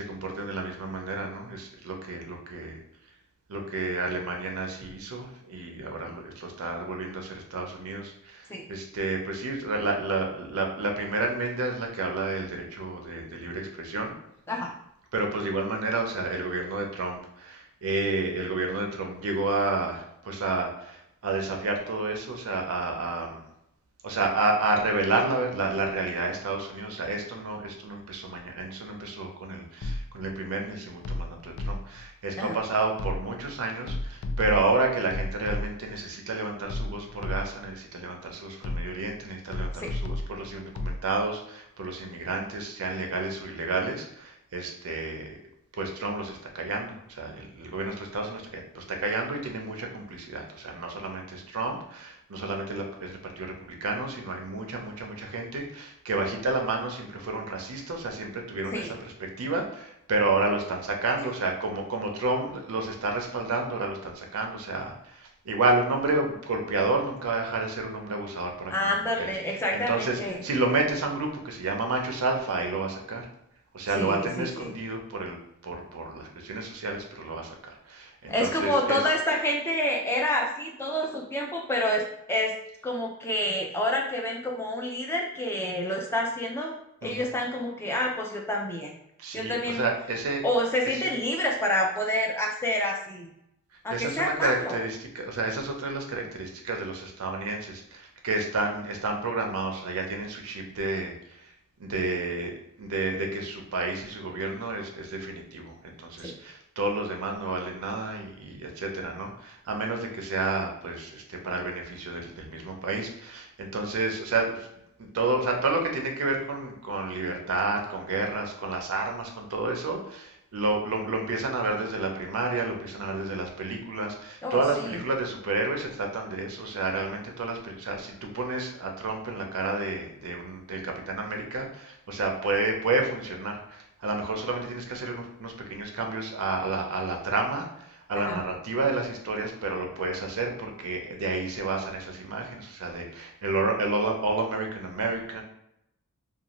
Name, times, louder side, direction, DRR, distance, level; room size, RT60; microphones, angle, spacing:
voice 1, 0.0-2.8 3.5-14.1 15.1-23.5 24.0-45.4 45.7-69.3 69.7-73.3 73.7-75.4 75.6-79.0 87.0-87.3 89.2-90.4 90.8-91.1 93.9-101.5 101.8-114.7 115.0-145.4, right 3 dB, 85° right, 2 dB, 0.5 m, -30 dB
sound 1, 29.8-30.3 31.0-32.1 33.0-33.5 33.9-36.0 36.7-37.7 38.6-39.2 39.5-41.0, left 1 dB, 85° left, 0.3 m, -33 dB
voice 2, 68.7-70.4 74.0-74.7 78.3-82.0 82.3-82.5 82.8-88.9 89.3-89.9 90.4-93.3 93.8-94.8 106.2-106.4 124.4-125.0 138.2-138.4, left 1 dB, 10° left, 0 dB, 0.4 m, -28 dB
2.5 x 2.3 x 2.9 m, 0.78 s
head